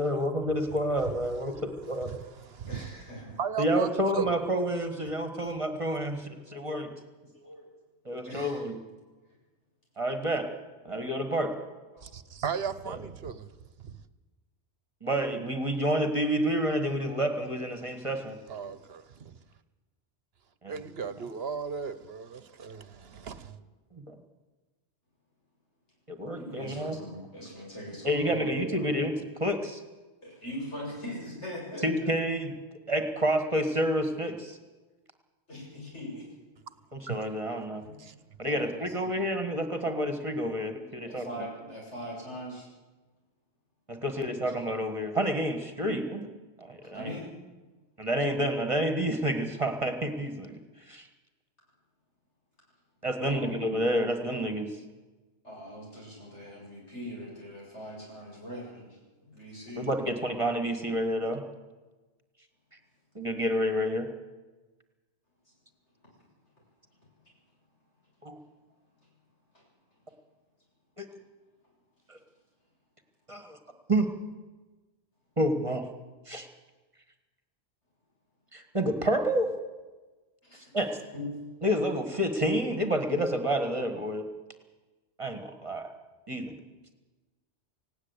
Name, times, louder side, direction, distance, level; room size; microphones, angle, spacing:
voice 1, 0.0-2.2 3.6-6.9 8.1-8.8 10.0-10.5 10.9-11.5 12.9-13.0 15.0-18.4 20.6-20.8 23.9-24.2 26.1-27.0 28.0-29.1 29.4-29.8 31.8-32.5 32.9-34.6 36.9-37.8 38.4-41.3 43.9-46.3 46.6-47.1 48.0-51.1 53.0-54.7 59.8-61.4 63.2-64.1 68.2-68.4 71.0-71.1 72.1-72.2 73.3-73.6 73.9-74.1 75.4-75.9 76.3-76.5 78.5-79.5 80.7-80.9 81.6-84.2 85.2-85.9 86.3-86.5, equal, 30° right, 1.8 m, -29 dB
voice 2, 2.7-3.4 6.5-6.6 7.3-7.7 8.3-8.7 10.9-11.0 11.9-12.1 26.3-28.9 30.2-32.2 35.5-36.3 37.8-38.0 38.4-39.2 41.0-42.7 44.1-44.5 46.8-47.3 53.2-53.6 55.4-59.9 67.2-67.3 69.0-69.1 69.5-69.7 70.1-70.2 80.4-80.7 81.1-81.3, equal, 80° left, 7.8 m, -41 dB
voice 3, 3.4-4.3 12.0-13.5 13.8-14.0 18.5-19.4 20.7-23.6 37.1-37.2 38.0-38.1, right 7 dB, 60° right, 1.1 m, -36 dB
18.5 x 17.0 x 8.4 m
omnidirectional pair, 1.2 m